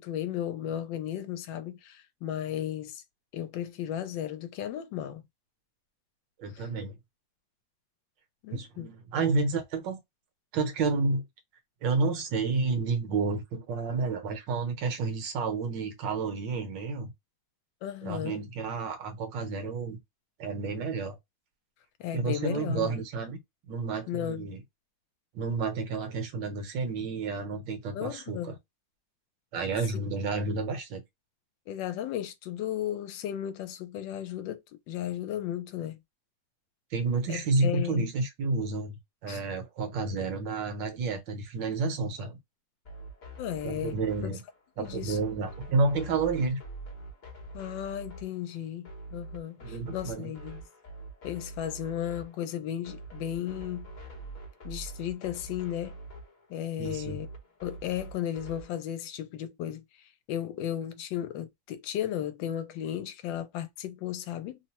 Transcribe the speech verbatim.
habituei meu, meu organismo, sabe? Mas eu prefiro a zero do que a normal. Eu também. Uhum. Às vezes até por... Tanto que eu, não- eu não sei de gosto qual é a melhor, mas falando em questões de saúde e calorias mesmo, eu Aham. acredito que a, a Coca Zero é bem melhor. É E bem você não melhor, engorda, né? sabe? Não Não. bate, não bate aquela questão da glicemia, não tem tanto Aham. açúcar. Aí Sim. ajuda, já ajuda bastante. Exatamente. Tudo sem muito açúcar já ajuda, tu- já ajuda muito, né? Tem muitos É, é, fisiculturistas que usam é, Coca Zero na, na dieta de finalização, sabe? ah, Pra é, não poder, pra sabia poder disso. usar. Porque não tem calorias. Ah, entendi. Aham. Muito Nossa, bom. eles, eles fazem uma coisa bem, bem distrita assim, né? Isso. É, é quando eles vão fazer esse tipo de coisa. Eu, eu tinha, eu te- tinha, não, eu tenho uma cliente que ela participou, sabe?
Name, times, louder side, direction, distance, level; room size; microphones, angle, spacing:
voice 1, 0.0-3.0 3.3-5.2 6.5-6.7 8.4-8.9 17.8-18.4 22.0-23.0 24.1-24.5 27.9-28.5 29.9-30.0 31.7-34.6 34.9-36.0 37.3-38.1 39.3-39.4 43.4-44.0 44.2-44.3 44.8-45.2 47.5-50.6 51.2-53.9 54.6-55.9 56.5-57.3 57.6-59.8 60.3-64.6, left 11 dB, 85° left, 1.3 m, -35 dB
voice 2, 6.4-7.0 8.5-10.0 10.5-11.2 11.8-17.1 18.0-20.0 20.4-21.2 22.1-23.4 23.7-24.6 25.3-28.6 29.5-31.0 36.9-42.4 43.6-44.4 44.8-46.6 49.6-50.3 56.8-57.2, right 3 dB, 75° right, 1.5 m, -30 dB
sound 1, 42.8-58.8, right 2 dB, 40° left, 0.7 m, -45 dB
3.4 x 2.1 x 2.8 m
omnidirectional pair, 2.0 m